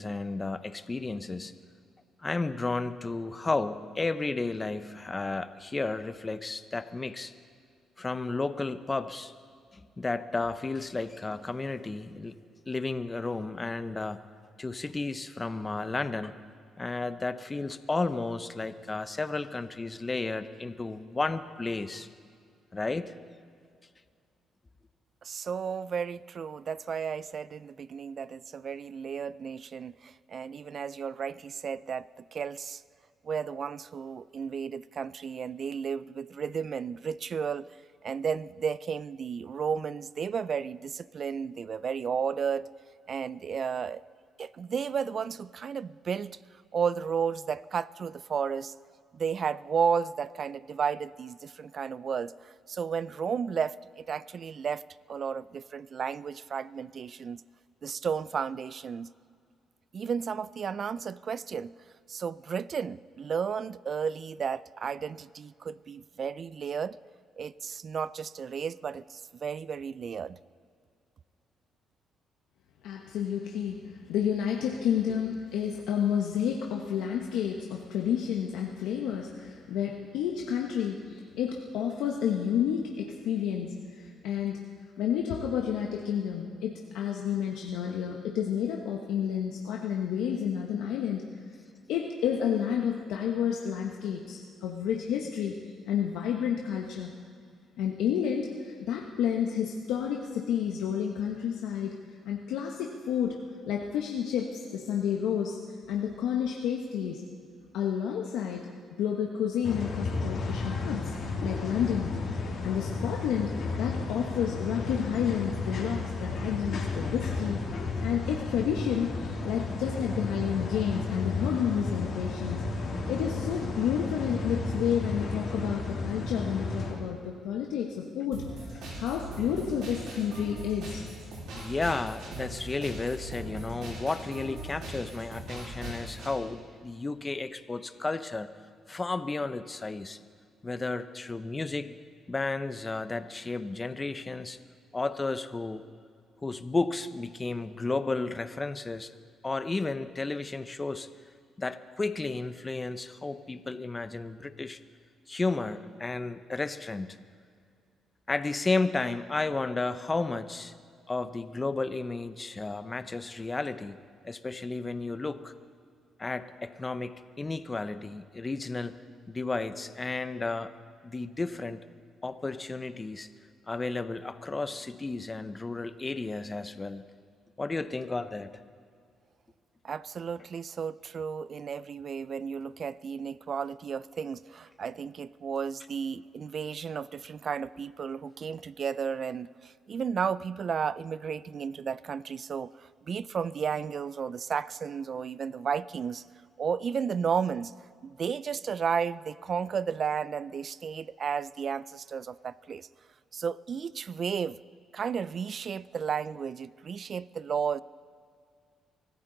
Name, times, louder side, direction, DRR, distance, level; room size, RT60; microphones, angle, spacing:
voice 1, 0.0-1.5 2.2-7.3 8.0-9.3 9.7-12.4 12.7-14.2 14.6-16.3 16.8-22.1 22.7-23.1 131.5-138.5 138.9-140.2 140.6-142.0 142.3-144.6 144.9-145.8 146.4-149.1 149.4-151.1 151.6-154.8 155.3-157.2 158.3-160.7 161.1-164.0 164.2-165.5 166.2-169.0 169.3-170.7 171.0-171.8 172.2-173.3 173.7-177.0 177.6-178.6, left 3 dB, 25° left, 12 dB, 0.7 m, -33 dB
voice 2, 25.2-32.8 33.2-37.7 38.0-42.7 43.1-44.0 44.4-46.4 46.7-48.7 49.1-54.8 55.1-57.4 57.8-59.1 59.9-61.7 62.1-67.0 67.4-70.4 179.8-196.2 196.6-197.7 198.0-202.9 203.3-204.6 204.9-207.8, right 6 dB, 50° right, 19 dB, 0.3 m, -33 dB
voice 3, 72.8-84.6 85.0-91.2 91.9-95.6 95.8-97.1 97.8-102.0 102.2-103.4 103.7-105.6 105.9-107.2 107.7-111.1 111.4-112.1 112.6-117.6 118.0-122.7 123.1-131.1, left 8 dB, 90° left, 0 dB, 1.1 m, -30 dB
sound 1, 109.6-126.9, left 3 dB, 60° left, 2.8 m, -33 dB
sound 2, 128.3-136.3, right 1 dB, 85° right, 4.5 m, -40 dB
24.0 x 14.5 x 3.9 m, 2.2 s
cardioid pair, 90°, 0 cm